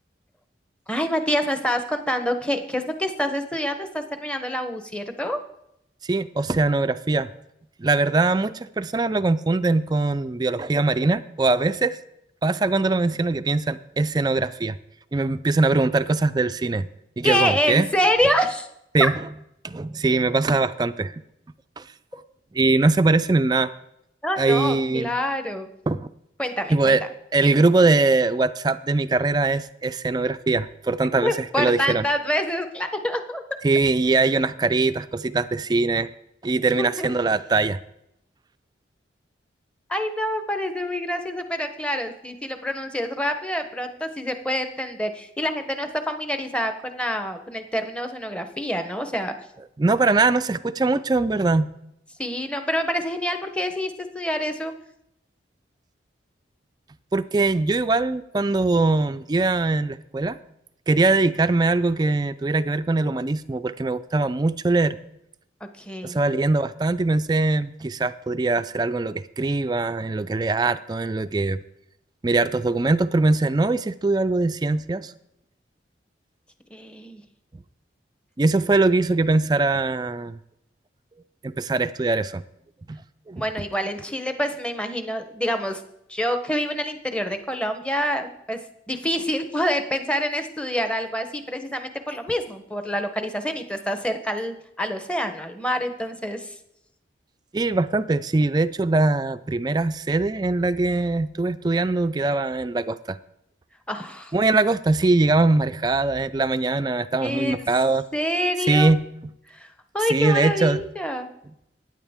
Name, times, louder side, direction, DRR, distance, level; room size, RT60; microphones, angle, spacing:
voice 1, 0.9-5.4 17.2-18.7 19.0-19.1 24.2-25.7 26.4-26.9 31.2-33.4 36.8-37.1 39.9-49.3 52.2-54.7 65.6-66.2 76.7-77.2 83.4-85.8 86.1-88.6 88.9-96.6 103.9-104.3 107.2-107.7 108.1-108.9 109.5-109.7 109.9-111.3, equal, 5° left, 7 dB, 0.7 m, -26 dB
voice 2, 6.1-7.3 7.8-12.0 12.4-14.8 15.1-16.9 17.2-17.9 18.9-19.1 19.6-21.1 21.8-21.9 22.5-23.7 24.4-25.1 25.9-26.1 26.7-27.0 27.3-32.0 33.6-36.1 36.4-37.8 49.8-51.7 57.1-60.4 60.9-65.0 66.0-71.6 72.2-75.1 78.4-80.4 81.4-82.4 82.9-83.0 83.3-83.4 97.5-103.2 104.3-108.0 108.7-109.0 110.1-110.8, right 3 dB, 20° right, 13 dB, 0.3 m, -22 dB
16.0 x 9.5 x 3.5 m, 0.81 s
head